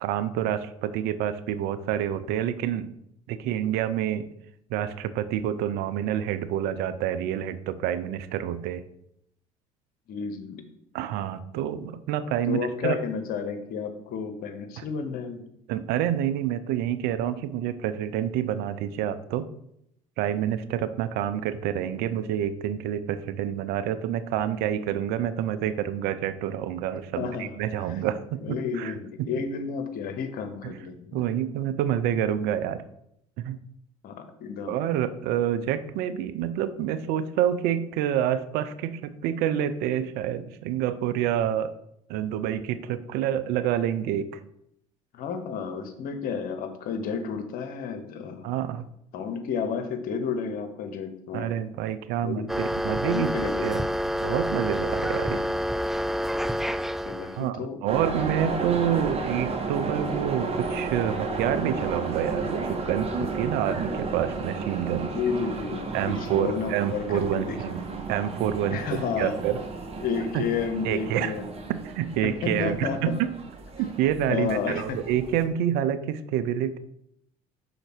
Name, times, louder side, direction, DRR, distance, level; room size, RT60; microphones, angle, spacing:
voice 1, 0.0-2.9 3.3-4.3 4.7-8.8 10.9-13.0 14.8-14.9 15.7-19.5 20.2-28.9 31.1-32.8 33.4-33.6 34.7-41.7 42.1-44.4 48.4-48.9 51.3-53.8 54.2-55.4 57.4-65.1 65.9-67.8 68.1-68.8 69.2-69.6 70.3-70.5 70.8-71.3 71.7-73.3 73.8-76.8, right 10 dB, 70° right, 12 dB, 0.6 m, -28 dB
voice 2, 10.1-10.6 12.5-15.4 27.2-28.0 28.4-31.3 34.0-34.9 45.1-48.5 49.1-51.5 52.2-52.4 52.8-53.8 55.2-55.5 57.0-57.8 64.9-67.6 68.7-69.4 70.0-71.5 72.2-73.1 74.3-75.0, left 6 dB, 60° left, 8 dB, 1.1 m, -31 dB
sound 1, 52.5-57.5, equal, ahead, 0.3 m, -28 dB
sound 2, 57.9-75.5, right 3 dB, 35° right, 1.4 m, -33 dB
5.8 x 3.9 x 6.1 m, 0.75 s
hypercardioid pair, 65°, 17 cm